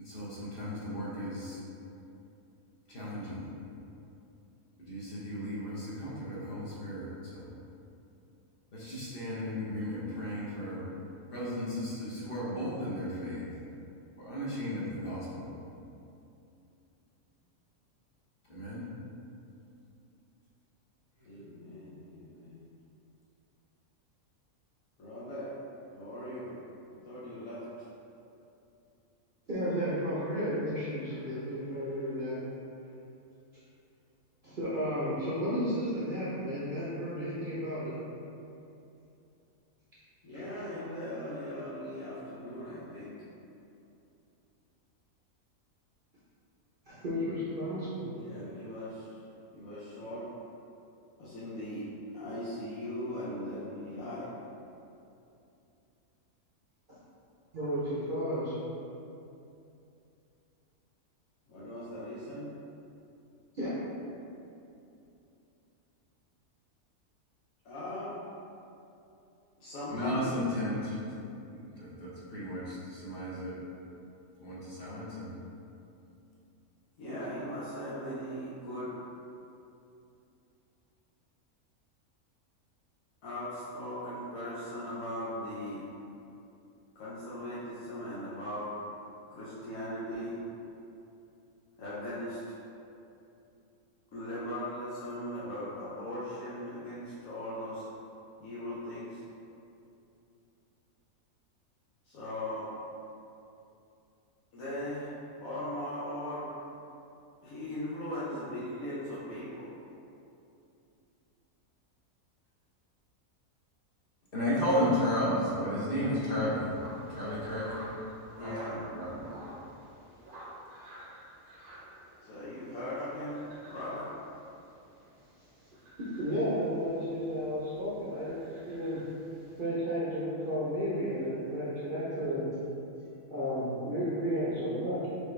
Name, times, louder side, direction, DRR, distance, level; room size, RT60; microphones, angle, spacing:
voice 1, 0.0-1.6 2.9-3.5 4.8-7.5 8.7-10.9 11.3-13.5 14.2-15.5 18.5-18.9 69.9-71.0 71.5-73.6 74.4-75.4 114.3-116.8 117.1-117.7 118.4-119.3, left 1 dB, 45° left, -7 dB, 1.0 m, -34 dB
voice 2, 21.2-22.6 25.0-25.5 25.9-26.5 26.9-27.6 40.2-43.1 48.1-49.1 49.5-50.2 51.2-51.9 52.1-54.3 61.5-62.5 67.6-68.2 69.6-70.4 77.0-78.9 83.2-85.8 86.9-88.7 89.3-90.4 91.8-92.4 94.1-97.8 98.4-99.2 102.0-102.7 104.5-105.1 105.4-106.5 107.4-109.7 118.3-118.9 122.2-124.1, left 1 dB, 70° left, -10 dB, 1.2 m, -39 dB
voice 3, 29.5-32.4 34.4-37.9 40.3-40.4 46.9-48.2 56.9-57.0 57.5-58.6 63.5-63.7 126.0-128.4 128.7-129.0 129.6-132.5 133.3-135.1, equal, 45° right, -9 dB, 0.8 m, -33 dB
sound 1, 116.5-129.6, right 1 dB, 85° right, 1.5 m, -51 dB
4.9 x 3.2 x 3.2 m, 2.7 s
omnidirectional pair, 1.5 m